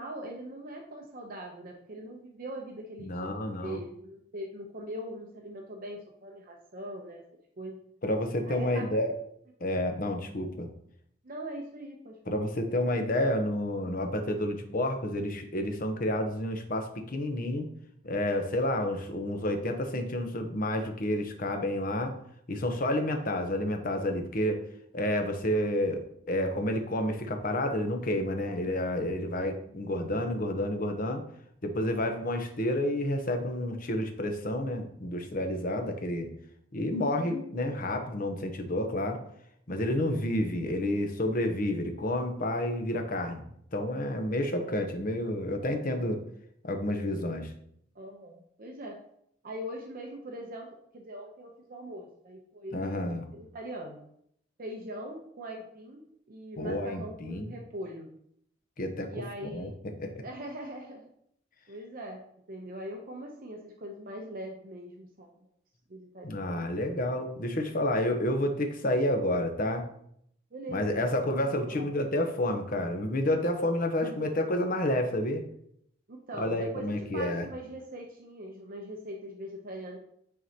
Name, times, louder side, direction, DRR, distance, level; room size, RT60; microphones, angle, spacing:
voice 1, 0.0-7.2 7.6-7.8 8.4-9.0 11.2-12.4 35.7-35.9 40.0-40.4 44.6-44.8 47.9-49.0 49.4-53.0 53.3-54.0 54.6-58.1 59.1-59.7 60.2-61.0 61.7-62.2 62.5-65.5 65.9-66.5 70.5-71.3 71.7-71.9 74.0-74.3 76.1-80.0, right 1 dB, 45° right, 1 dB, 0.7 m, -41 dB
voice 2, 3.0-3.8 8.0-9.1 9.6-10.7 12.3-17.7 18.0-22.1 22.5-24.6 24.9-31.2 31.6-36.3 36.7-39.2 39.7-43.4 43.7-46.2 46.6-47.5 52.7-53.3 56.6-57.5 58.8-59.1 59.5-59.7 60.0-60.1 66.2-69.9 70.7-75.4 76.4-77.4, left 1 dB, 45° left, 5 dB, 0.8 m, -30 dB
9.1 x 3.8 x 2.8 m, 0.70 s
head